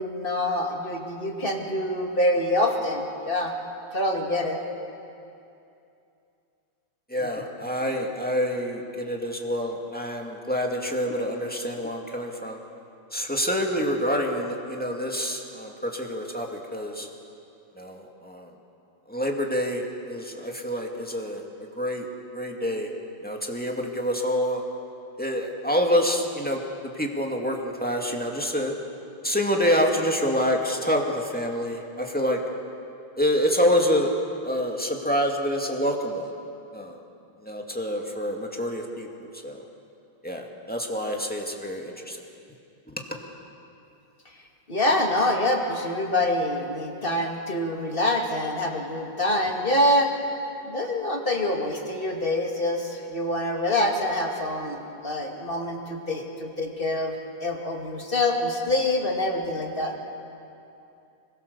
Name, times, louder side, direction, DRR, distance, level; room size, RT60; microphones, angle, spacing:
voice 1, 0.0-3.5 3.9-4.6 44.7-50.1 50.6-57.1 57.4-60.0, left 1 dB, 25° left, 1 dB, 2.5 m, -26 dB
voice 2, 7.1-12.6 13.1-17.1 17.8-18.5 19.1-22.1 22.3-22.9 23.2-24.6 25.2-26.6 26.9-28.7 29.2-32.4 33.2-34.1 34.4-36.3 36.7-37.0 37.4-39.6 40.2-42.2 42.9-43.0, equal, 5° left, 1 dB, 2.1 m, -27 dB
26.0 x 23.0 x 6.9 m, 2.7 s
omnidirectional pair, 2.3 m